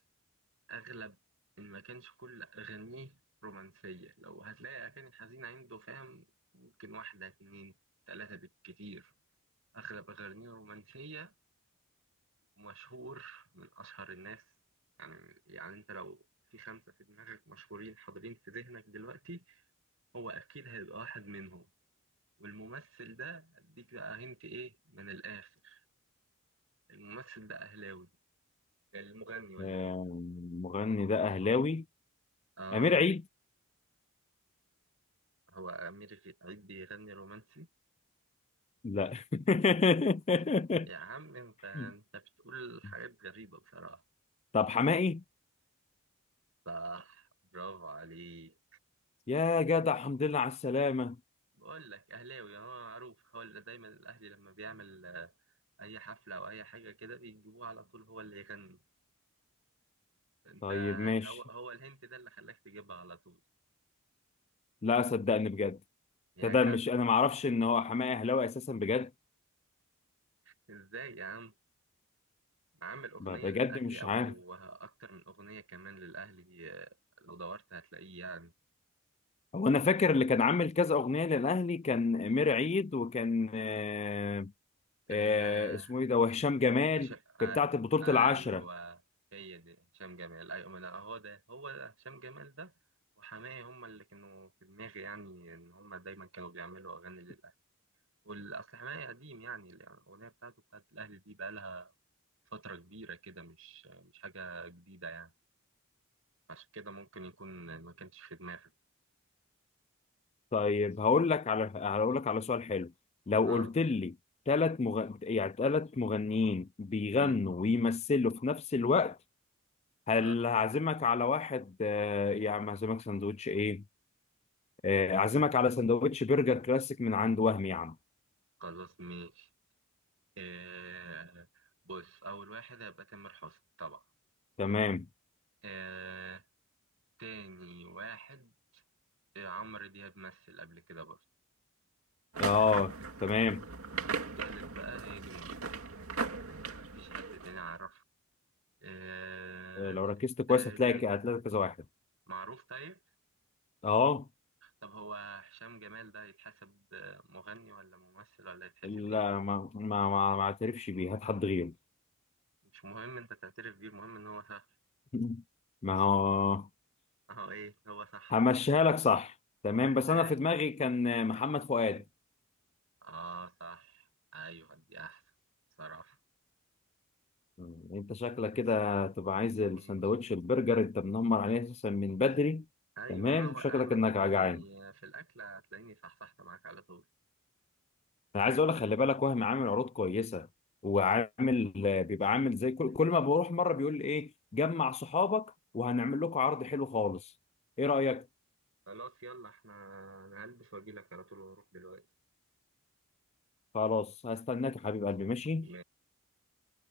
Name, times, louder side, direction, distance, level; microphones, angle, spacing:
voice 1, 0.7-1.2 1.6-6.3 6.5-7.8 8.1-9.1 9.7-11.3 12.6-14.4 15.0-16.2 16.5-19.6 20.1-21.7 22.4-25.8 26.9-28.1 28.9-29.9 32.6-33.0 35.5-37.7 40.9-44.0 46.6-47.3 47.5-48.6 51.5-55.3 55.8-58.8 60.4-63.4 66.4-66.8 70.5-71.6 72.7-78.5 85.1-86.0 86.9-87.6 88.0-89.0 89.3-92.7 93.2-97.5 98.2-101.9 102.5-105.3 106.5-108.7 113.4-113.7 117.2-117.4 120.2-120.3 128.6-129.5 130.4-134.0 135.6-136.4 137.2-138.8 139.3-141.2 142.6-143.1 144.4-145.8 146.9-148.0 148.8-150.0 150.5-151.0 152.3-153.0 154.6-159.4 162.7-164.6 167.3-168.4 170.1-170.4 171.9-172.0 173.0-174.0 174.3-175.2 175.8-176.2 179.7-180.1 183.0-187.1 198.9-202.1 205.6-205.8, right 3 dB, 70° right, 8.0 m, -46 dB
voice 2, 29.6-31.8 32.7-33.2 38.8-40.9 41.7-41.9 44.5-45.2 49.3-51.2 60.6-61.3 64.8-65.8 66.4-69.1 73.2-74.3 79.5-84.5 85.1-87.1 87.4-88.6 110.5-112.9 113.3-114.1 114.5-119.2 120.1-123.8 124.8-127.9 134.6-135.1 142.4-142.9 143.2-143.6 149.8-151.8 153.8-154.2 158.8-161.7 165.1-165.4 165.8-166.7 168.3-169.3 169.6-172.0 177.6-182.6 183.1-184.6 188.3-190.5 190.8-197.2 197.8-198.2 203.7-205.7, left 4 dB, 30° left, 0.4 m, -29 dB
sound 1, 142.3-147.8, right 4 dB, 90° right, 2.3 m, -38 dB
head